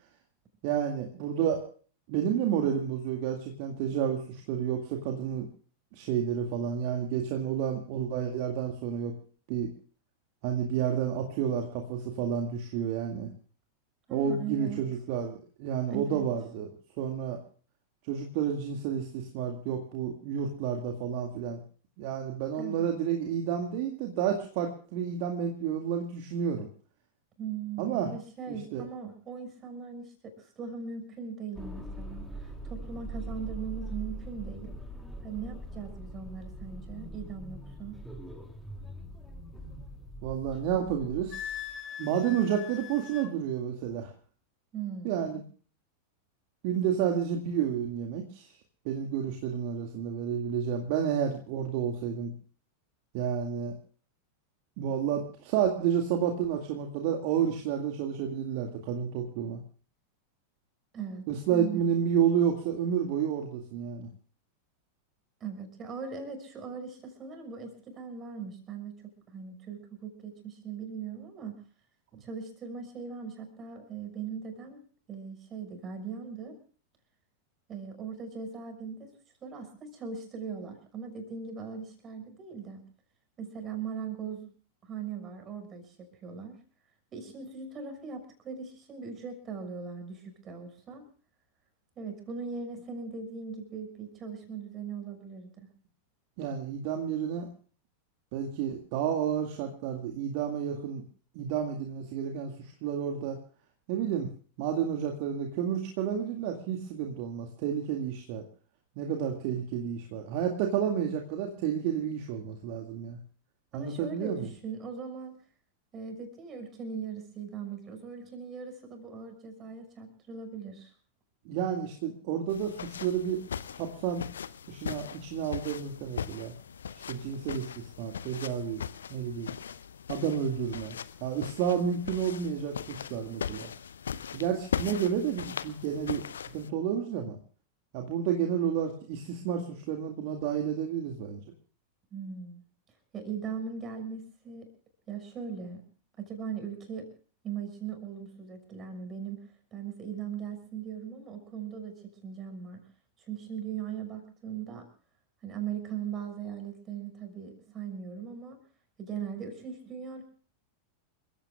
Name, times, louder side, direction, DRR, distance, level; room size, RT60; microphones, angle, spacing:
voice 1, 0.6-1.7 2.1-5.5 5.9-9.1 9.5-9.7 10.4-13.3 14.1-16.7 17.0-17.4 18.0-21.6 22.0-26.7 27.8-28.1 28.5-28.9 40.2-41.6 42.0-44.1 45.0-45.4 46.6-48.5 48.8-52.3 53.1-53.7 54.8-59.6 61.3-64.1 96.4-97.5 98.3-101.0 101.3-103.4 103.9-104.3 104.6-108.4 109.0-113.2 113.7-114.5 121.5-123.4 123.7-124.2 124.7-126.5 127.1-128.8 129.1-129.5 130.1-133.7 134.3-137.4 137.9-141.4, right 8 dB, 45° right, 3 dB, 2.1 m, -30 dB
voice 2, 14.1-14.8 15.9-16.3 22.5-22.9 27.4-34.7 35.2-38.0 44.7-45.4 60.9-61.2 61.5-61.8 65.4-71.6 72.1-74.8 75.1-76.6 77.7-79.1 79.4-82.8 83.4-84.5 84.8-86.6 87.1-91.1 92.0-95.7 113.7-115.4 115.9-120.9 142.1-142.6 143.1-144.7 145.1-145.8 146.2-147.1 147.4-149.4 149.7-152.8 153.2-154.9 155.4-158.6 159.0-160.2, right 6 dB, 25° right, 5 dB, 6.0 m, -39 dB
sound 1, 31.5-41.8, right 1 dB, ahead, 2.8 m, -42 dB
Wind instrument woodwind instrument, 41.3-43.3, left 10 dB, 30° left, 2.5 m, -41 dB
sound 2, 122.5-136.7, left 7 dB, 70° left, 0.7 m, -39 dB
29.0 x 16.0 x 2.4 m, 0.43 s
figure-of-eight pair, 90°, 0 cm